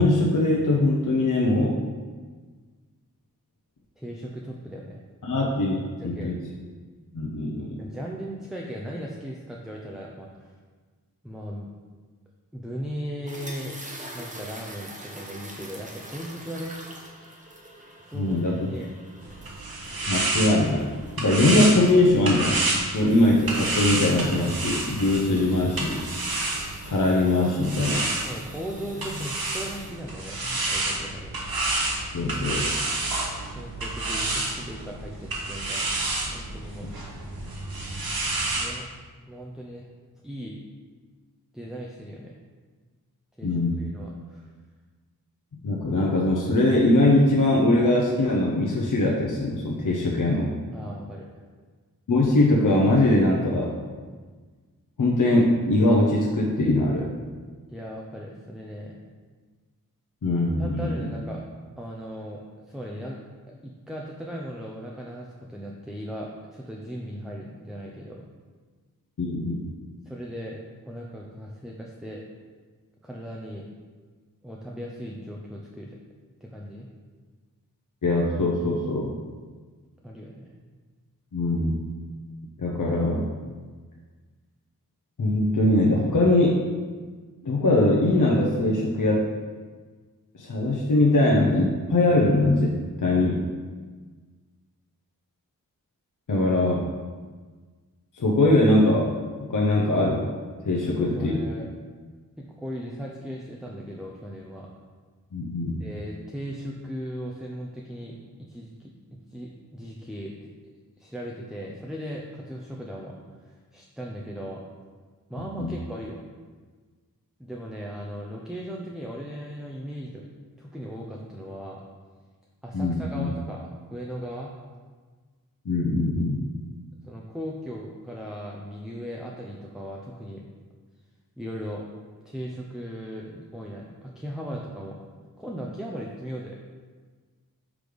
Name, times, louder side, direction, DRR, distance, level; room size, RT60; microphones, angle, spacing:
voice 1, 0.0-1.8 5.2-5.7 6.0-6.4 7.1-7.8 18.1-18.6 20.1-22.6 22.9-26.0 26.8-28.0 32.1-32.7 43.4-43.7 45.6-50.5 52.1-53.7 55.0-57.1 60.2-61.1 69.2-69.6 78.0-79.1 81.3-81.7 82.6-83.3 85.2-86.6 87.4-89.2 90.4-93.4 96.3-96.9 98.2-99.1 99.5-100.3 100.6-101.4 105.3-105.8 115.6-115.7 122.7-123.3 125.7-126.5, left 2 dB, 60° left, -2 dB, 0.8 m, -21 dB
voice 2, 4.0-5.0 6.0-6.3 7.8-10.5 11.2-11.7 12.5-13.8 14.1-16.8 18.0-18.4 18.7-18.9 28.2-31.3 33.5-35.9 36.3-37.2 38.5-38.8 39.3-39.9 40.2-40.6 41.5-42.4 43.4-44.5 50.7-51.3 57.7-59.0 60.6-61.4 61.8-62.4 62.7-63.2 63.6-68.3 70.0-72.2 73.0-73.7 74.4-76.0 76.4-76.9 80.0-80.6 96.4-96.5 100.9-101.7 102.4-104.7 105.8-108.9 109.3-110.5 111.0-114.6 115.3-116.2 117.4-120.3 120.6-121.8 122.6-124.5 127.0-130.5 131.4-131.8 132.3-135.0 135.4-136.6, equal, ahead, -2 dB, 0.5 m, -37 dB
sound 1, 13.3-29.9, right 1 dB, 20° right, 0.9 m, -45 dB
sound 2, 19.2-27.0 27.6-38.7, right 2 dB, 85° right, 1.0 m, -29 dB
6.1 x 3.3 x 5.0 m, 1.4 s
wide cardioid pair, 80°, 35 cm